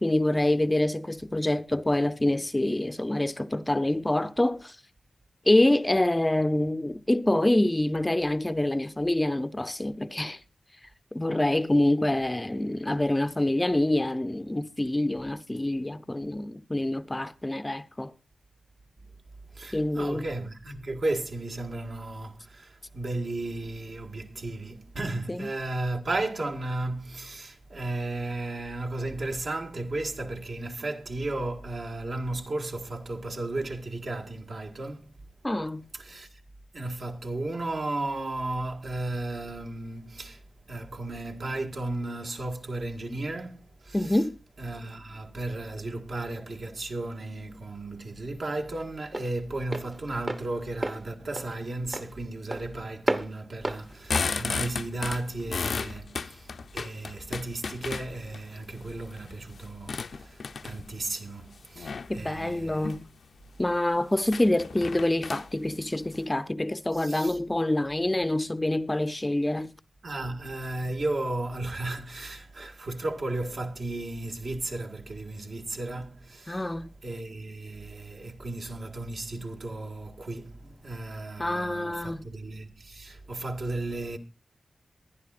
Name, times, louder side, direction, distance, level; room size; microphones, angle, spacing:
voice 1, 0.0-4.8 5.5-10.4 11.1-18.1 19.7-20.2 25.3-25.5 35.4-35.9 43.9-44.4 62.1-63.1 63.6-69.7 76.5-76.9 81.4-82.3, left 1 dB, 15° left, 0.5 m, -26 dB
voice 2, 19.5-35.2 35.9-36.4 36.7-44.2 44.6-62.9 66.9-67.4 70.0-76.7 77.0-84.2, right 2 dB, 65° right, 1.7 m, -34 dB
Walk footsteps, 46.9-55.5, right 2 dB, 35° right, 1.1 m, -35 dB
sound 1, 53.8-58.4 58.9-61.0 61.7-62.2 62.7-63.0 63.4-63.5 63.7-63.8 64.2-66.2, left 5 dB, 75° left, 0.6 m, -34 dB
22.5 x 10.0 x 2.4 m
wide cardioid pair, 95°, 0 cm